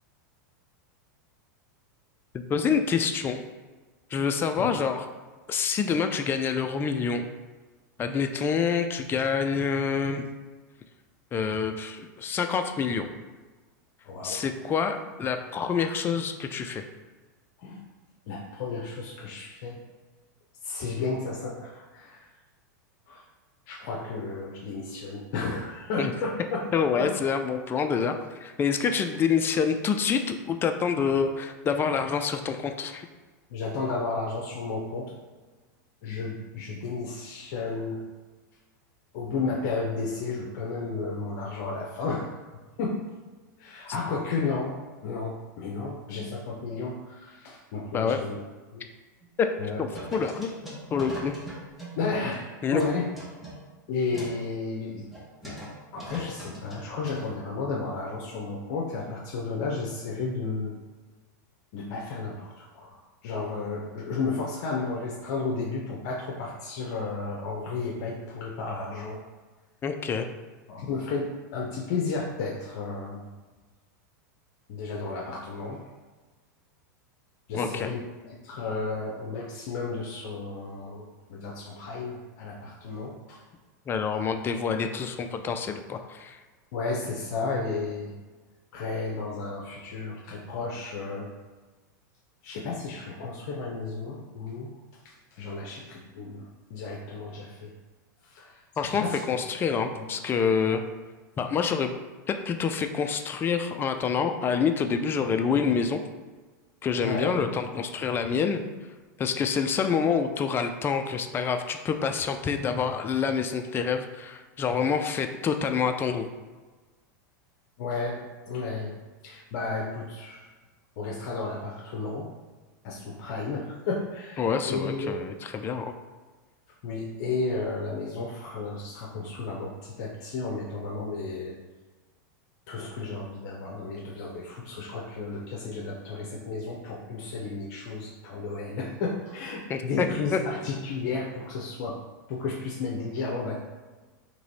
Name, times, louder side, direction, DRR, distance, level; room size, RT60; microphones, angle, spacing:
voice 1, 2.3-3.4 4.1-5.1 5.5-7.2 8.0-10.2 11.3-13.1 14.2-16.8 26.0-26.1 26.7-28.1 28.4-33.1 47.9-48.2 49.4-49.5 49.8-50.5 50.9-51.3 52.6-52.8 69.8-70.3 77.5-77.9 83.9-86.4 98.8-100.8 101.4-101.9 102.3-106.0 106.8-108.6 109.2-116.3 124.4-125.9 139.7-140.1 140.3-140.4, left 6 dB, 20° left, 6 dB, 0.3 m, -27 dB
voice 2, 14.0-14.4 17.6-17.8 18.3-19.8 20.6-22.3 23.1-23.2 23.7-26.7 27.0-27.1 33.5-35.1 36.0-38.0 39.1-42.3 42.8-43.0 43.6-44.8 45.0-48.4 48.7-48.9 49.6-49.8 52.0-53.0 53.9-55.1 55.4-55.6 55.9-60.8 61.7-69.2 70.7-73.3 74.7-75.8 77.5-83.4 86.7-88.1 88.7-91.3 92.4-94.7 95.0-97.7 98.2-99.2 100.0-100.1 100.7-100.8 107.0-107.4 117.8-120.5 121.0-122.3 122.8-125.2 126.8-131.6 132.7-142.0 142.3-143.6, left 4 dB, 55° left, -2 dB, 0.6 m, -33 dB
sound 1, 49.2-49.6 49.9-52.4 52.8-54.4 54.8-54.9 55.1-55.7 56.0-57.3, right 1 dB, ahead, 1.0 m, -41 dB
3.1 x 2.9 x 4.0 m, 1.3 s
hypercardioid pair, 120°, 10 cm